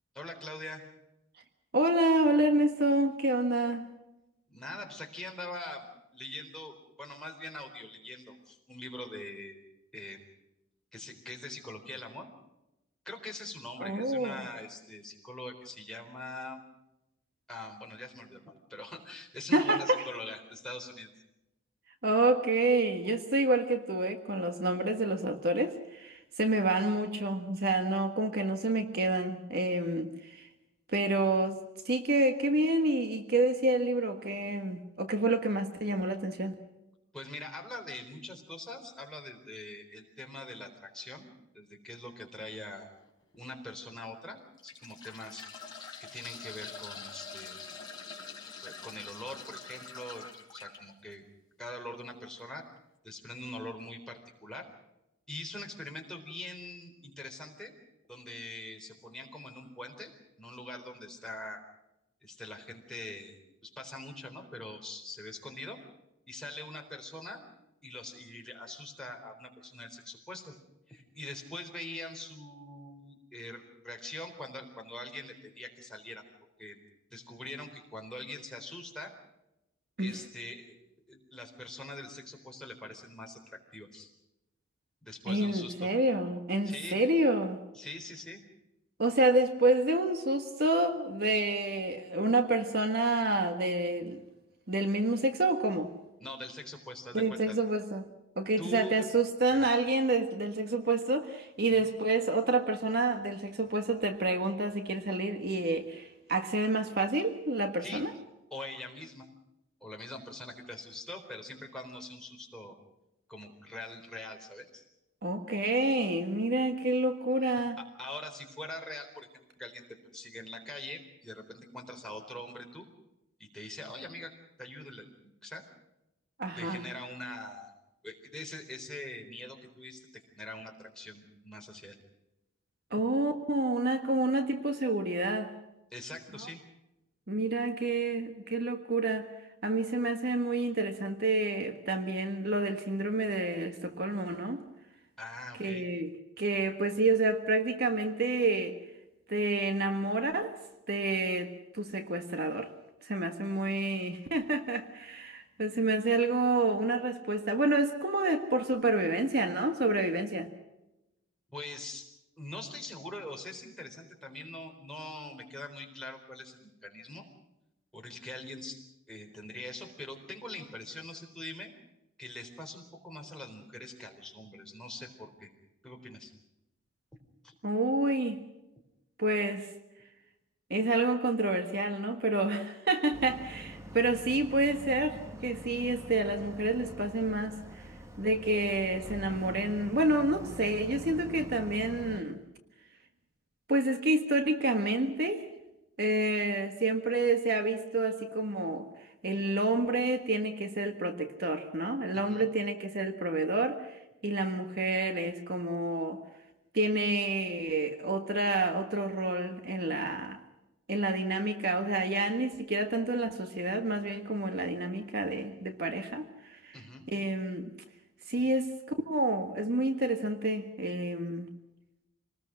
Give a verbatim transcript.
Hola Claudia, Hola, hola Ernesto, ¿qué onda? nada, pues aquí andaba leyendo, bueno, más bien audio leyendo un libro de eh, que, se- que es de psicología del amor. Creo que ese es su nombre, es de Oh, una este, psicóloga que se llama, ah, bueno, ya se me olvidó el nombre, pero es una buena psicóloga de Estados Unidos. ok, yo estoy igual que tú, ¿eh? Con los nombres de los autores, se me van mucho, o sea, no, como que no se me quedan, em, pero sí que, qué bien, ¿y, y qué decía el libro? ¿Qué, o qué fue lo que más te llamó la atención? Pues mira, habla de muchas cosas, habla desde el tema de la atracción, desde qué es lo que atrae a una persona a otra, así como temas que tienen que ver con este eh, con el olor, por ejemplo, o sea, como que cada olor de una persona desprende un olor muy particular. Y hizo un experimento bien interesante donde se ponían como en un puente, en un lugar donde está, este, la gente, pues pasa mucho, ¿no? Pero se ve escondido y sale una persona y los y le asusta a una persona del sexo opuesto. Y después veían su eh, reacción cuando, cuando alguien le pedía que salieran, porque descubrieron que cuando alguien se asusta, este, las personas del sexo opuesto le parecen más atractivas después de un ¿En susto. serio? ¿En Sí, serio? sí, sí, sí. O sea, después de un susto de una persona de, del mismo sexo o cómo? No, del sexo opuesto, haz de Del cuenta. sexo opuesto. Ok, o sea, te Tú, asustan a ajá, alguien de- del sexo opuesto y ujú, después otra persona del sexo opuesto te pregunta si quiere salir y eh, accede más fácil la sí, persona. o ella misma, o la misma persona que te asustó, pero siempre y cuando no sea un susto como real, real, ¿sabes? Ok, mira qué A- locura. ahora, si fuera real, por ejemplo, que alguien te persigue en la calle y de repente encuentras a otro hombre tú y te dice, oye, amiga, te ayudo, le- lo que sea, te Ajá. genera una, eh, de ese, ese miedo que tuviste te genera una atracción más hacia él. Oh, una como una tipo seguridad. Exacto, sí. Mira qué, qué locura. A mí se me hace muy interesante también lo del síndrome de Estocolmo, ¿no? Ah, ok. Que, que pues sí, o sea, prácticamente te enamoras de tu secuestrador. Se me hace muy, pues se me hace algo, una respuesta. Bueno, es como de por supervivencia, ¿no? Sobrevivencia. Pues no estoy seguro, o sea, es interesante también, no, no me queda muy claro cuál es el mecanismo por el que alguien eh, tendría eso, pero tengo la impresión, no sé, tú dime, que les pasa un poco más a las mujeres que a los hombres, no sé por qué. ¿Tú qué opinas? Uy, pues es algo controversial, ¿no? Pero, pero sí puede ser que sí, este, a las mujeres les pase más de que se enamoren. Bueno, no sé, yo siento que también. Pues es que históricamente eh, siempre se ha visto así como el hombre tiene que ser el protector, ¿no? El hombre Ujú, tiene que ser el proveedor y la mujer es como tiene otra, otro rol en la, en la dinámica, o sea, ya ni siquiera tanto en la sociedad, más bien como en la dinámica de, de pareja. ujú. Em, sí, es como, es muy interesante. em,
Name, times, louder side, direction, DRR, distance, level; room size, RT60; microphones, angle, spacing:
voice 1, 0.1-0.8 4.5-9.6 9.9-10.2 10.9-12.3 13.1-16.6 17.5-21.1 37.1-42.9 43.4-45.5 46.0-47.6 48.1-48.2 48.6-50.2 50.5-51.2 51.6-52.6 53.0-54.7 55.3-57.7 58.1-60.1 60.4-61.6 62.2-65.8 66.3-67.4 67.8-70.5 70.9-76.2 76.6-76.8 77.1-79.1 80.0-80.8 81.1-84.1 85.0-85.9 86.6-87.0 87.7-88.4 96.2-97.6 98.6-99.1 99.5-99.7 101.8-101.9 107.8-108.0 108.5-109.3 109.8-112.8 113.3-114.8 117.4-119.8 120.1-122.9 123.4-124.3 124.6-125.6 126.5-127.7 128.0-132.0 135.9-136.6 145.2-145.9 161.5-162.1 162.4-167.3 167.9-168.8 169.1-171.7 172.2-175.5 175.8-176.3 177.4-177.5 202.1-202.4 216.7-217.1, left 2 dB, 5° left, 0 dB, 4.1 m, -43 dB
voice 2, 1.7-3.9 13.8-14.4 19.5-20.1 22.0-30.5 30.9-36.5 80.0-80.1 85.3-87.6 89.0-94.2 94.7-95.9 97.1-98.0 98.4-108.1 115.2-117.8 126.4-126.8 132.9-135.5 136.4-136.5 137.3-139.3 139.6-144.6 145.6-148.8 149.3-150.5 150.9-152.7 153.0-160.5 177.6-178.4 179.2-179.7 180.7-187.8 188.2-192.4 193.7-195.5 196.0-198.8 199.2-206.2 206.7-210.4 210.9-216.7 217.1-217.7 218.3-218.7 219.1-221.5, right 2 dB, 50° right, 7 dB, 1.6 m, -29 dB
sound 1, 42.5-42.7 43.3-43.4 44.4-50.8 52.4-52.5 52.8-52.9, left 5 dB, 20° left, 3.7 m, -45 dB
Boat Water vehicle, 183.1-192.2, equal, 15° right, 1.2 m, -45 dB
26.5 x 20.0 x 6.3 m, 0.91 s
head